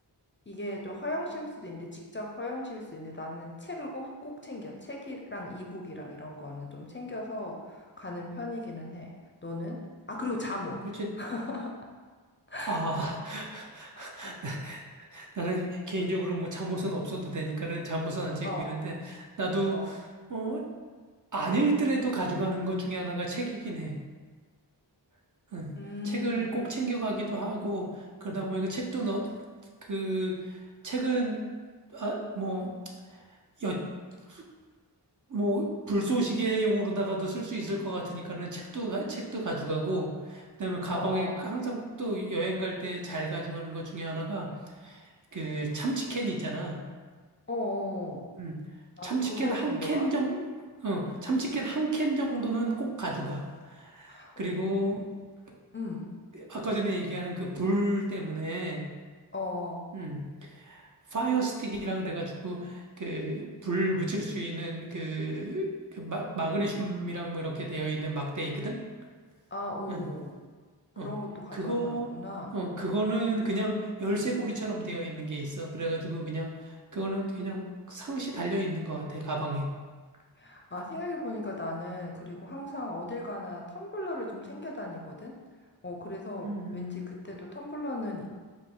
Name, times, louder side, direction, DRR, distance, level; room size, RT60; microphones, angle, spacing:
voice 1, 0.5-9.1 9.4-10.9 11.2-11.8 12.5-12.8 13.9-14.4 18.4-18.7 19.7-19.9 25.7-26.5 40.9-41.4 47.5-48.2 49.0-50.1 54.1-54.3 54.8-55.1 55.7-56.2 59.3-59.9 69.5-70.3 71.0-72.5 80.4-85.4 85.8-88.3, left 2 dB, 25° left, 0 dB, 0.5 m, -37 dB
voice 2, 12.6-20.0 20.3-20.6 21.3-24.0 25.5-25.7 26.0-29.3 29.8-31.4 31.9-32.7 33.6-33.8 34.3-34.4 35.3-44.5 44.8-45.0 45.3-46.8 48.4-48.6 49.0-50.4 50.8-55.0 56.3-58.8 59.9-68.8 69.9-70.1 71.0-71.1 71.5-72.1 72.5-79.7 86.4-87.0, right 2 dB, 45° right, -1 dB, 0.7 m, -31 dB
4.8 x 2.1 x 3.8 m, 1.5 s
wide cardioid pair, 50°, 43 cm